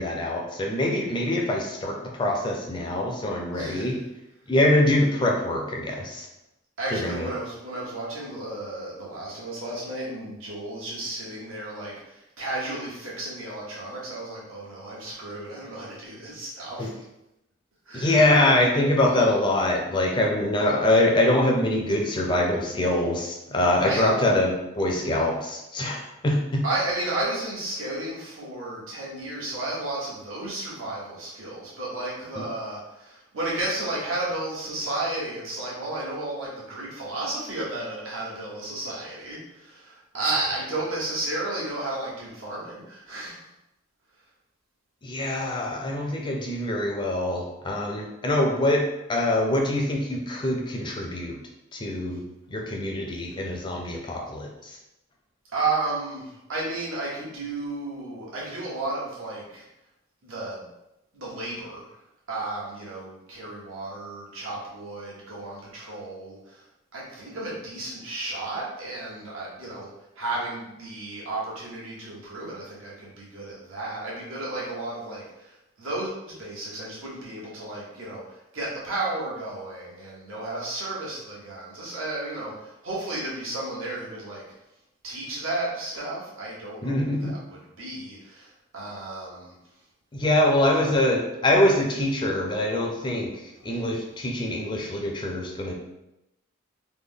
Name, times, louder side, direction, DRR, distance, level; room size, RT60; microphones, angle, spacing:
voice 1, 0.0-3.9 4.5-6.3 6.9-7.3 16.8-16.9 17.9-26.6 45.0-51.4 51.7-52.2 52.5-54.8 86.8-87.3 90.1-95.7, left 1 dB, 20° left, 1 dB, 0.4 m, -24 dB
voice 2, 3.5-4.0 6.8-16.9 17.9-18.3 23.8-24.2 26.6-43.5 55.5-59.7 60.2-60.7 61.1-61.8 62.3-66.6 66.9-69.9 70.2-84.4 85.0-89.5 90.7-91.0, right 2 dB, 85° right, -6 dB, 1.2 m, -33 dB
3.3 x 2.1 x 3.6 m, 0.89 s
head